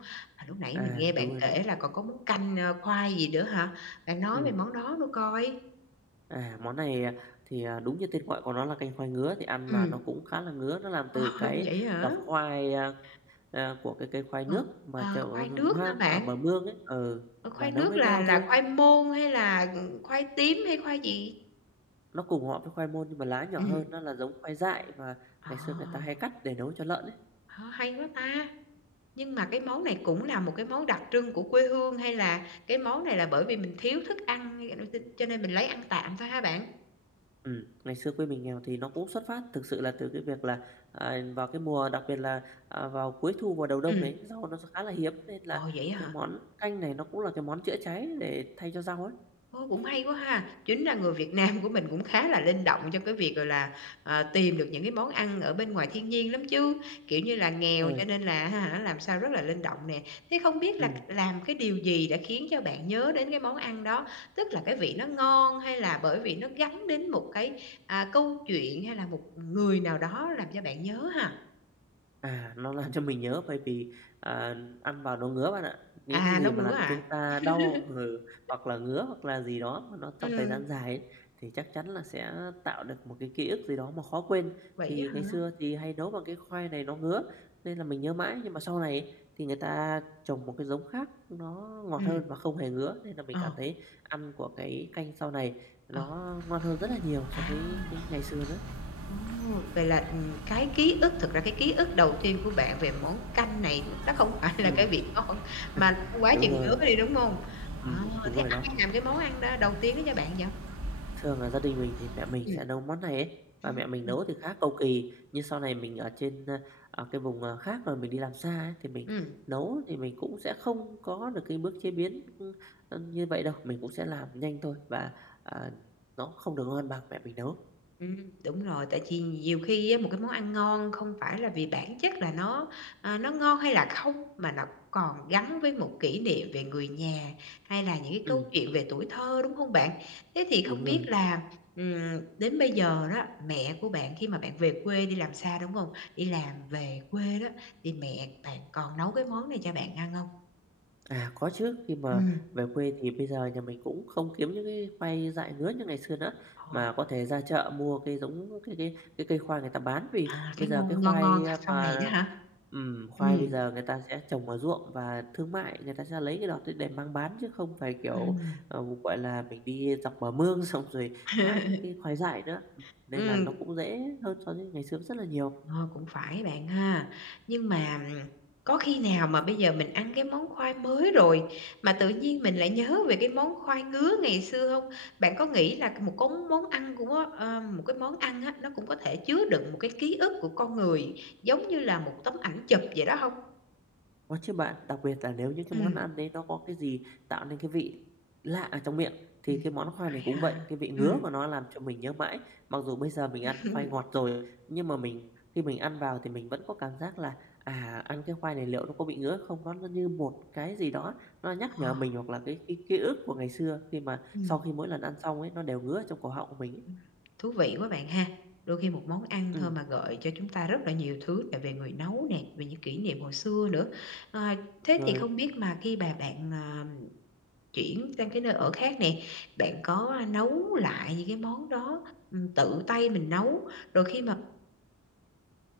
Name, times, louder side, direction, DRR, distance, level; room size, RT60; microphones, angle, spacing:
voice 1, 0.0-5.5 9.7-9.9 11.1-12.2 14.5-14.6 15.0-16.3 17.5-21.3 23.6-23.8 25.4-26.1 27.5-28.5 29.2-36.7 43.9-44.1 45.5-46.1 49.5-71.3 76.1-77.0 77.3-77.8 80.2-80.6 84.8-85.4 92.0-92.2 93.3-93.5 96.0-96.1 96.8-97.0 97.3-97.9 99.1-110.5 112.5-112.6 113.6-114.2 119.1-119.3 128.0-134.6 134.9-141.4 141.8-150.3 152.1-152.4 156.7-156.9 160.3-162.3 163.2-163.5 168.1-168.6 171.3-171.8 173.1-173.5 175.7-178.3 178.7-193.3 195.7-196.0 199.5-199.6 200.1-200.6 201.0-201.2 203.4-203.9 211.8-212.0 214.3-214.6 216.9-217.0 217.4-218.3 218.7-224.6 224.8-227.1 227.7-232.0 232.3-234.3, left 4 dB, 55° left, 13 dB, 0.8 m, -29 dB
voice 2, 0.7-1.6 4.3-4.6 6.3-13.0 13.3-17.2 17.6-18.5 22.1-25.2 25.5-27.1 37.4-49.1 57.8-58.0 60.8-61.0 72.2-75.8 76.1-89.0 89.4-98.6 104.6-104.9 106.3-106.8 107.8-108.7 111.2-113.3 113.6-119.1 119.5-125.9 126.2-127.5 138.3-138.4 140.7-141.1 151.1-152.2 152.5-162.1 162.7-172.6 173.1-175.5 194.3-198.0 198.4-199.1 199.4-205.3 205.6-216.8 219.5-219.8 225.0-225.2, right 1 dB, 15° right, 10 dB, 0.5 m, -34 dB
sound 1, 96.1-112.3, right 1 dB, 75° right, 1.2 m, -40 dB
20.0 x 10.5 x 5.6 m, 0.80 s
head